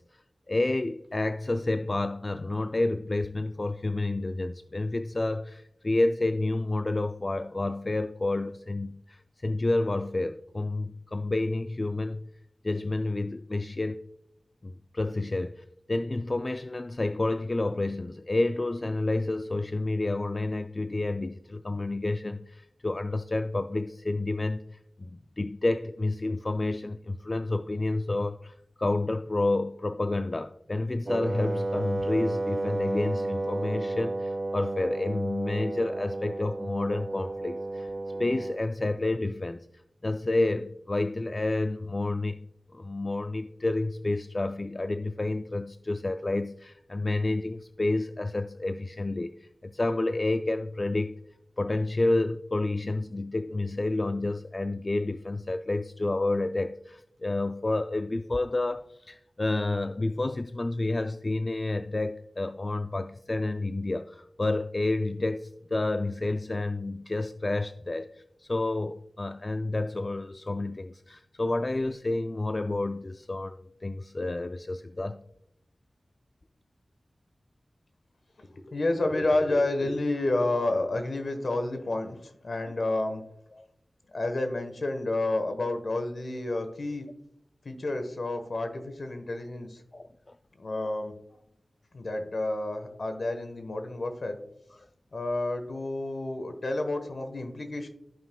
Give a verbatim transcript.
A I acts as a partner, not a replacement for human intelligence. Benefits are creates a new model of war- warfare called sen- sensual warfare, com- combining human judgment with machine precision. Then information and psychological operations. A I tools analyzes social media, online activity, and digital communication to understand public sentiment, detect misinformation, influence opinions, or counter pro- propaganda. Benefits are helps countries defend against information warfare, a major aspect of modern conflicts. Space and satellite defense. That's a vital and moni- monitoring space traffic, identifying threats to satellites, and managing space assets efficiently. Example: A I can predict potential collisions, detect missile launches, and guide defense satellites to avoid attacks. Uh, for uh, before the uh, before six months, we have seen a attack uh, on Pakistan and India, where A I detects the missiles and just crashed that. So, uh, and that's all. So many things. So, what are you saying more about this on things, uh, mister Siddharth? Yes, Abhiraj, I really uh, agree with all the points. And um, as I mentioned uh, about all the uh, key features of artificial intelligence um, that uh, are there in the modern warfare, uh, to tell about some of the implications.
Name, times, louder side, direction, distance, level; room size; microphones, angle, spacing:
voice 1, 0.5-12.3 12.6-14.0 14.6-37.9 38.2-39.7 40.0-42.4 42.7-51.2 51.6-75.2 82.6-82.7 89.9-90.1, left 2 dB, 40° left, 0.3 m, -29 dB
Wind instrument woodwind instrument, 31.1-38.7, right 2 dB, 45° right, 0.3 m, -32 dB
voice 2, 78.4-83.2 84.1-87.1 87.6-89.8 90.6-91.1 91.9-94.4 95.1-97.9, left 2 dB, 70° left, 1.2 m, -30 dB
13.5 x 5.5 x 2.3 m
cardioid pair, 45°, 0 cm